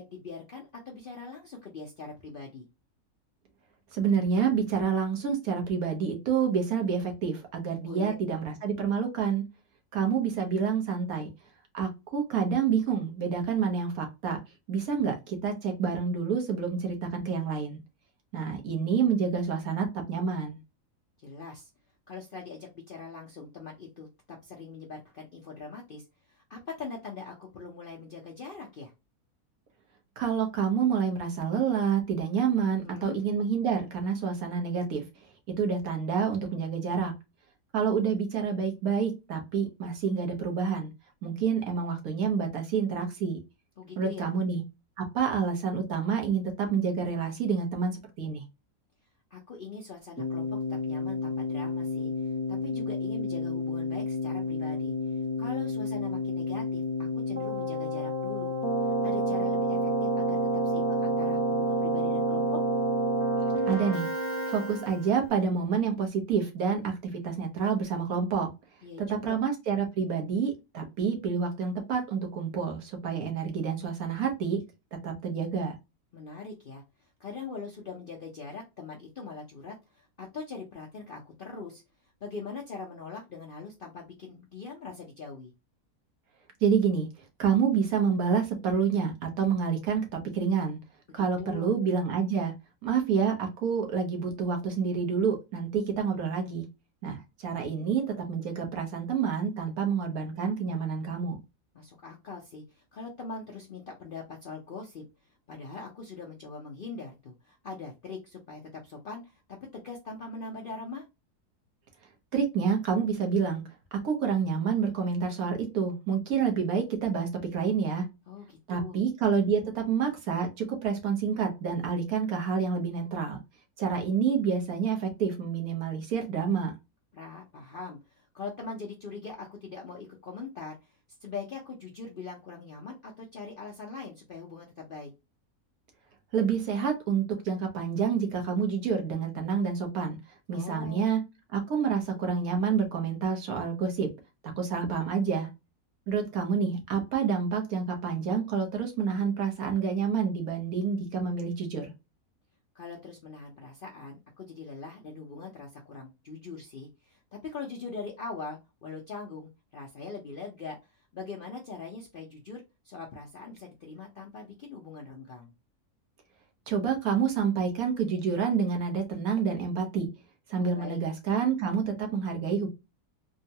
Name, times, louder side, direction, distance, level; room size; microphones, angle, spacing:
voice 1, 0.0-2.7 7.9-8.1 21.2-21.7 22.1-28.9 32.6-33.2 43.8-44.3 49.3-58.5 58.8-62.6 68.8-69.3 76.1-85.5 91.1-91.7 101.7-111.0 118.3-119.0 127.1-135.1 140.5-141.2 152.7-165.5 170.6-171.0, left 4 dB, 60° left, 0.6 m, -42 dB
voice 2, 3.9-9.4 9.9-11.3 11.7-14.4 14.7-17.8 18.3-20.6 30.2-35.0 35.5-37.1 37.7-40.9 41.2-43.4 44.0-44.6 45.0-48.4 63.7-64.1 64.5-68.5 69.0-74.6 74.9-75.7 86.6-87.1 87.4-90.8 91.1-92.5 92.8-96.7 97.0-101.4 112.3-113.6 114.0-118.1 118.7-123.4 123.8-126.7 136.3-140.2 140.5-141.2 141.5-144.1 144.4-145.5 146.1-151.9 166.7-170.1 170.5-172.7, right 6 dB, 70° right, 1.3 m, -28 dB
Keyboard (musical), 50.2-65.2, equal, 15° left, 0.5 m, -29 dB
3.6 x 2.2 x 2.7 m
omnidirectional pair, 1.6 m